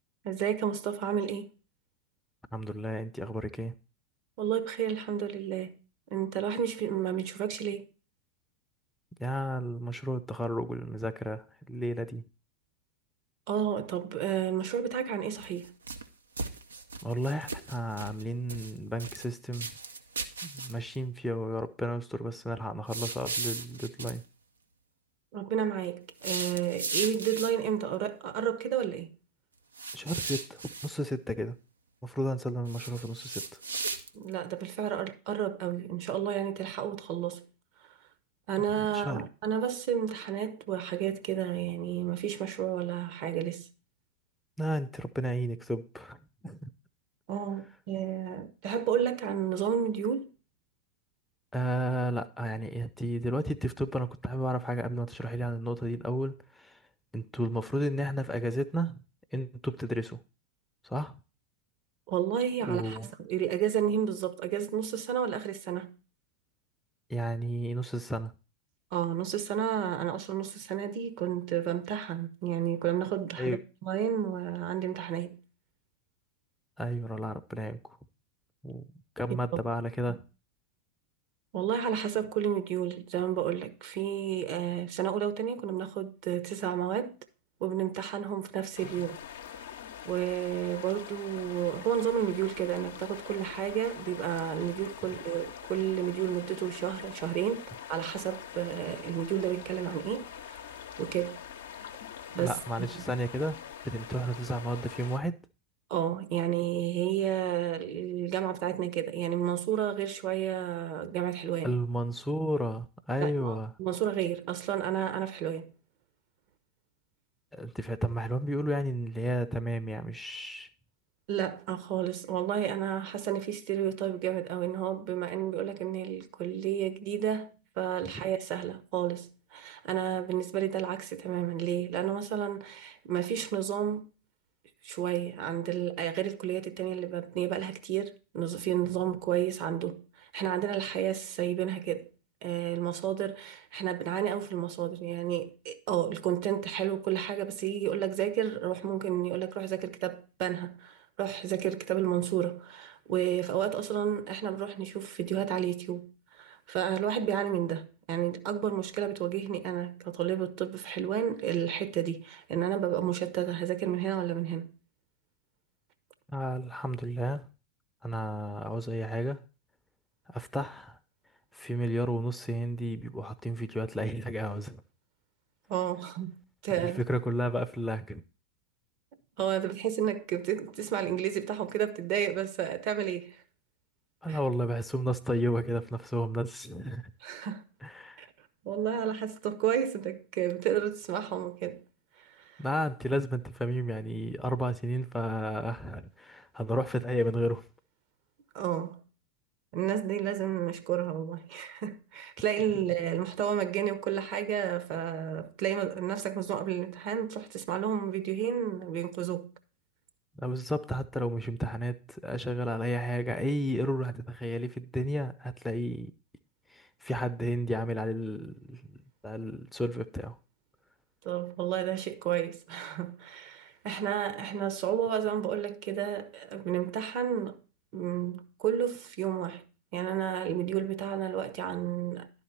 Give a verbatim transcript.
ازيك يا مصطفى، عامل ايه؟ الحمد لله، انتي اخبارك ايه؟ والله بخير الحمد لله. انت الواحد مش في... ما بنشوفكش ليه؟ يا المشروع التخرج والمذاكرة الليلة دي. اه طب آه، المشروع بتاعك عن ايه صحيح؟ والله احنا عاملين بنك سيستم ماشيين فيه، ويا ربنا يستر بس نلحق نخلصه قبل الديدلاين. ربنا معاك. آه ايه الديدلاين امتى؟ قر- قرب كده ولا ايه؟ شهر ستة، نص ستة كده. المفروض هنسلم المشروع في نص ستة. لا ده بالفعل قر- قرب قوي ان شاء الله، يعني تلحقوا وتخلصوا. ان شاء الله. انا انا بس امتحانات وحاجات كده، يعني ما فيش مشروع ولا حاجة لسه. لا انت ربنا يعينك. طب اه آه، تحب اقول لك عن نظام المديول؟ آه لا يعني انت دلوقتي انت في طب، انا كنت حابب اعرف حاجة قبل ما تشرحي لي عن النقطة دي الاول. انتوا المفروض ان احنا في اجازتنا انتوا بتدرسوا، صح؟ والله على حسب الاجازة منين بالظبط، اجازة نص السنة ولا اخر السنة؟ ويعني نص السنة. اه نص السنة. أنا أصلا نص السنة دي كنت بمتحن، يعني كنا بناخد حاجات ايوه. أونلاين وعندي امتحانات. ايوه، لا ربنا يعينكم. وكم مادة بقى على كده؟ والله على حسب كل مديول، زي ما بقولك في آه، سنة أولى وتانية كنا بناخد تسع مواد وبنمتحنهم في نفس اليوم. وبرضو هو نظام المديول كده، انك تاخد كل حاجة، بيبقى المديول كل كل مديول مدته شهر شهرين على حسب آه، المديول ده بيتكلم عن ايه وكده. لا بس معلش ثانية كده، بتمتحنوا تسع مواد في يوم واحد؟ اه يعني هي الجامعة بتاعتنا كده، يعني المنصورة غير شوية. جامعة حلوان. المنصورة، لا ايوه. المنصورة غير أصلا، أنا أنا في حلوان. انت في طب ما حلوان بيقولوا يعني ان اللي هي تمام يعني مش. لا خالص والله، أنا حاسة إن في ستيريوتايب جامد أوي، إن هو بما إن بيقولك إن الكلية جديدة فالحياة سهلة خالص. أنا بالنسبة لي ده العكس تماما. ليه؟ لأنه مثلا ما فيش نظام شوية عند ال... غير الكليات التانية اللي مبنية بقالها كتير، نظ- في نظام كويس عندهم. احنا عندنا الحياة سايبينها كده. آه، المصادر، احنا بنعاني قوي في المصادر، يعني اه الكونتنت حلو وكل حاجة، بس يجي يقول لك ذاكر روح، ممكن يقول لك روح ذاكر كتاب بنها، روح ذاكر كتاب المنصورة. وفي اوقات اصلا احنا بنروح نشوف فيديوهات على اليوتيوب. فالواحد بيعاني من ده، يعني اكبر مشكلة بتواجهني انا كطالبة طب في حلوان الحتة دي، ان انا ببقى مشتتة هذاكر من هنا ولا من هنا. آه الحمد لله. انا عاوز اي حاجة افتح في مليار ونص هندي بيبقوا حاطين فيديوهات لأي حاجة عاوزها. اه ت- الفكرة كلها بقى في اللهجة. اه انت بتحس انك بت- بتسمع الانجليزي بتاعهم كده بتتضايق، بس تعمل ايه؟ انا والله بحسهم ناس طيبة كده في نفسهم، ناس. والله على حسب. طب كويس انك بتقدر تسمعهم وكده. لا انت لازم تفهميهم، يعني اربع سنين ف هنروح في داهية من غيرهم. اه الناس دي لازم نشكرها والله. تلاقي ال- المحتوى مجاني وكل حاجة، فتلاقي نفسك مزنوق قبل الامتحان تروح تسمع لهم فيديوهين بينقذوك. لا بالظبط، حتى لو مش امتحانات اشغل على اي حاجة، اي ايرور هتتخيليه في الدنيا هتلاقي في حد هندي عامل على ال... بتاع السولف بتاعه. طب والله ده شيء كويس. احنا احنا الصعوبة بقى زي ما بقولك كده، بنمتحن م، كله في يوم واحد. يعني انا المديول بتاعنا دلوقتي عن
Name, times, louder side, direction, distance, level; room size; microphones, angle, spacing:
voice 1, 0.2-1.5 4.4-5.8 6.1-7.9 13.5-15.7 25.3-29.2 34.1-37.5 38.5-43.7 47.3-50.3 62.1-65.9 68.9-75.4 79.3-79.4 80.1-80.2 81.5-87.2 87.6-89.2 90.0-101.4 102.3-102.6 105.9-111.7 113.2-115.7 121.3-134.1 134.8-142.1 142.4-164.7 175.7-176.4 176.6-177.0 179.4-183.4 184.3-184.4 187.2-187.6 188.2-188.3 188.6-191.8 198.5-199.0 199.7-209.5 221.2-227.6 227.9-229.6 229.9-232.3, right 10 dB, 50° right, 1.0 m, -31 dB
voice 2, 2.5-3.7 9.2-12.2 17.0-19.7 20.4-24.2 29.9-31.5 32.0-33.4 38.9-39.2 44.6-46.7 51.5-56.8 57.1-59.0 59.3-60.2 60.8-61.1 62.7-63.1 67.1-68.3 73.4-73.6 76.8-77.8 78.6-78.9 79.2-80.2 102.4-103.6 103.8-105.4 111.6-113.7 117.5-120.7 166.3-167.5 168.0-169.4 170.3-171.0 171.5-174.8 176.8-178.2 184.2-187.1 187.8-188.3 192.6-197.7 210.4-216.1 216.7-220.4, right 1 dB, 5° left, 0.7 m, -32 dB
sound 1, 15.4-16.1 16.4-18.2 18.5-19.3 19.5-21.0 22.9-24.2 26.1-27.7 29.7-30.9 32.7-34.3, right 4 dB, 80° right, 0.8 m, -36 dB
sound 2, 88.8-105.2, left 9 dB, 65° left, 0.7 m, -44 dB
11.5 x 4.2 x 5.9 m
figure-of-eight pair, 90°, 0 cm